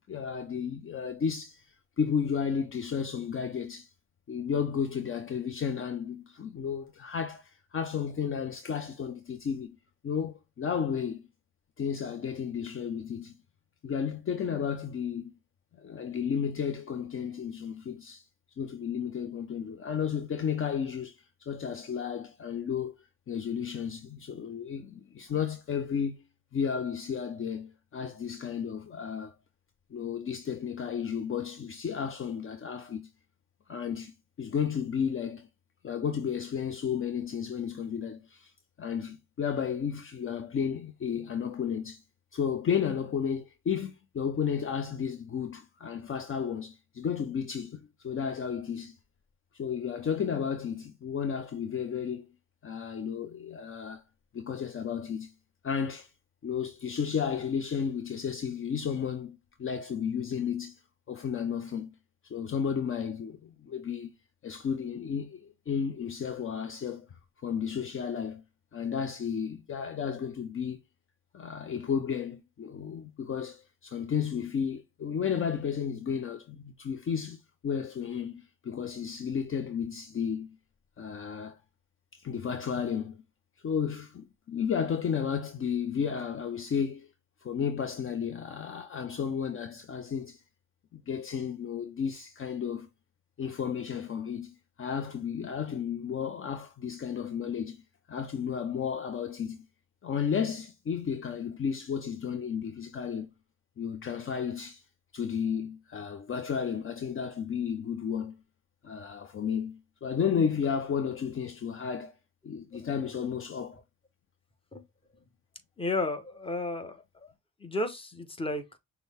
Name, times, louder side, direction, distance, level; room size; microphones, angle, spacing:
voice 1, 0.1-1.7 2.0-3.9 4.3-9.8 10.0-11.3 11.8-13.3 13.8-15.3 15.8-18.2 18.6-21.2 21.4-22.9 23.3-26.2 26.5-29.3 29.9-33.1 33.7-35.5 35.8-38.5 38.8-42.0 42.3-49.0 49.5-52.3 52.6-54.0 54.3-55.3 55.6-56.1 56.4-60.8 61.1-61.9 62.2-64.2 64.4-68.4 68.7-70.8 71.3-80.5 81.0-81.6 82.1-83.2 83.6-87.1 87.4-90.4 90.9-92.9 93.4-97.8 98.1-99.6 100.0-103.3 103.8-104.8 105.1-108.4 108.8-112.2 112.4-113.8, left 7 dB, 45° left, 0.7 m, -33 dB
voice 2, 115.8-117.3 117.6-118.8, left 2 dB, 20° left, 1.1 m, -33 dB
6.0 x 2.3 x 3.5 m
cardioid pair, 90°, 30 cm